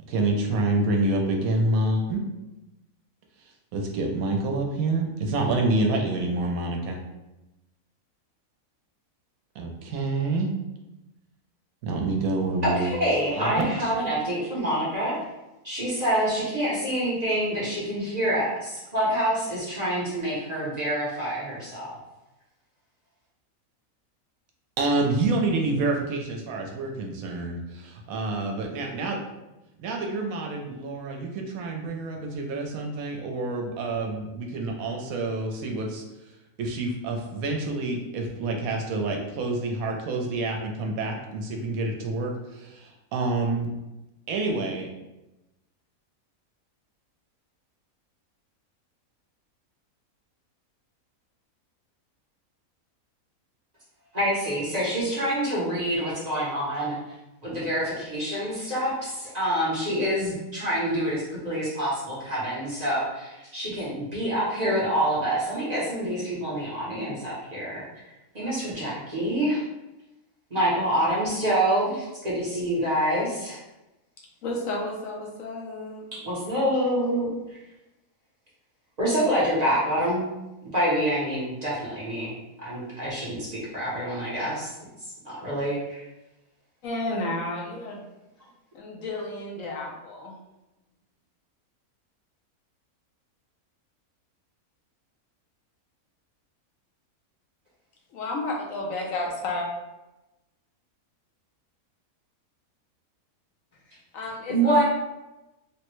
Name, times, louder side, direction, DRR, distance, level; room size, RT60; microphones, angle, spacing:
voice 1, 0.1-2.2 3.7-7.0 9.5-10.5 11.8-13.0 13.3-13.9 24.8-29.2 29.8-36.0 36.6-43.7 44.3-44.9, right 2 dB, 75° right, 1 dB, 1.0 m, -27 dB
voice 2, 12.6-15.1 15.6-22.0 54.1-57.0 57.4-67.8 68.3-69.6 70.5-73.6 76.2-77.3 79.0-80.2 80.7-82.3 82.6-84.7 85.2-86.0 104.5-104.8, right 1 dB, 40° right, -7 dB, 0.7 m, -26 dB
voice 3, 74.4-76.0 86.8-88.0 88.7-90.4 98.1-99.7 104.1-104.8, left 2 dB, 70° left, -1 dB, 1.0 m, -32 dB
3.4 x 2.1 x 3.0 m, 0.99 s
omnidirectional pair, 1.5 m